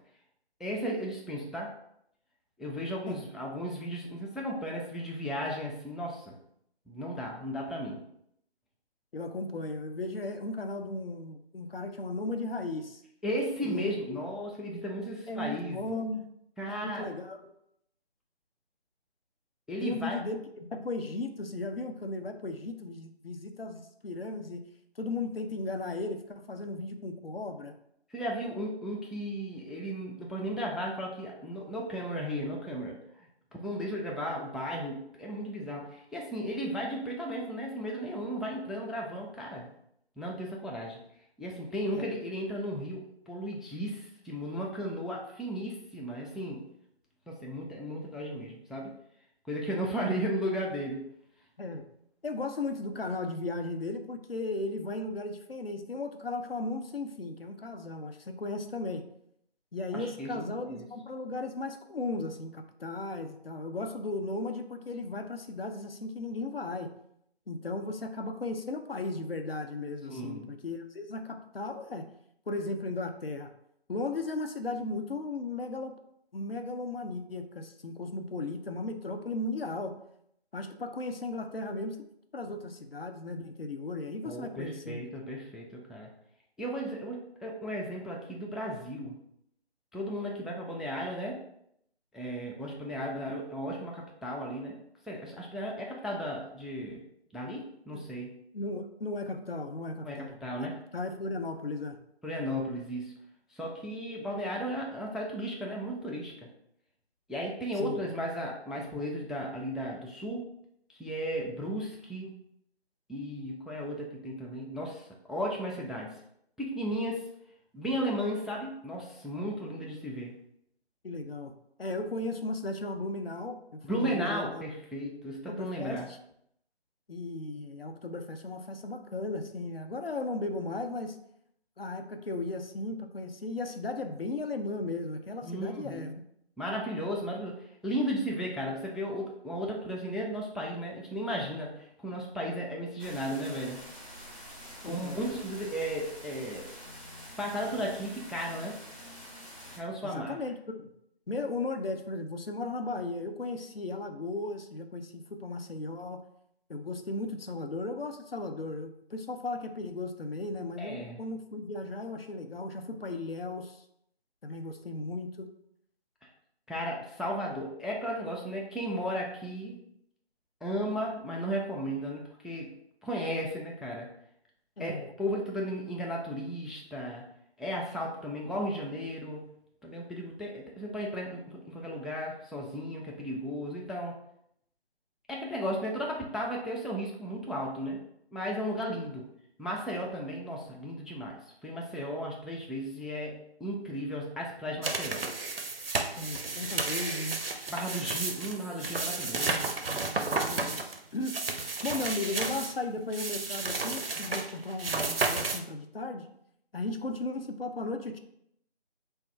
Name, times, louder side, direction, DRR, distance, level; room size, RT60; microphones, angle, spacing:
voice 1, 0.6-1.7 2.6-6.4 6.9-8.0 13.2-15.8 16.6-17.1 19.7-20.2 28.1-33.3 33.5-39.7 40.2-41.0 41.4-46.6 47.3-49.0 49.5-51.1 59.9-60.8 70.1-70.5 84.2-86.1 86.6-89.2 89.9-91.4 92.1-94.8 95.1-97.0 97.3-98.4 100.0-100.8 102.2-103.1 103.5-106.5 107.3-110.5 110.9-112.4 113.1-116.2 116.6-117.3 117.7-120.3 123.8-126.1 135.4-136.1 136.6-143.8 144.8-146.7 147.4-148.8 149.7-150.4 160.8-161.2 166.7-169.8 170.6-172.7 173.0-174.1 174.8-177.3 177.6-179.5 179.8-184.2 185.3-188.0 188.3-189.2 189.6-195.2 197.7-199.7, equal, ahead, -2 dB, 0.4 m, -35 dB
voice 2, 9.1-13.0 13.6-14.2 15.3-16.3 16.7-17.4 19.8-24.6 25.0-27.7 41.9-42.1 51.6-51.9 52.2-59.1 59.7-66.9 67.5-72.1 72.5-73.5 73.9-76.0 76.3-80.0 80.5-82.0 82.3-85.0 97.9-98.0 98.5-100.7 100.9-102.0 107.7-108.0 121.0-121.5 121.8-124.6 125.5-126.2 127.1-131.2 131.8-136.1 144.8-145.2 150.0-150.9 151.3-156.2 156.7-163.8 164.4-165.5 174.8-175.1 188.7-189.0 196.2-197.4 199.2-201.4 201.8-206.3 206.7-208.2, left 2 dB, 65° left, 6 dB, 0.5 m, -36 dB
sound 1, 143.0-149.8, equal, 30° left, 0.7 m, -47 dB
sound 2, 194.8-202.7 203.1-205.6, right 3 dB, 60° right, 0.5 m, -32 dB
3.4 x 2.3 x 4.4 m, 0.74 s
figure-of-eight pair, 180°, 33 cm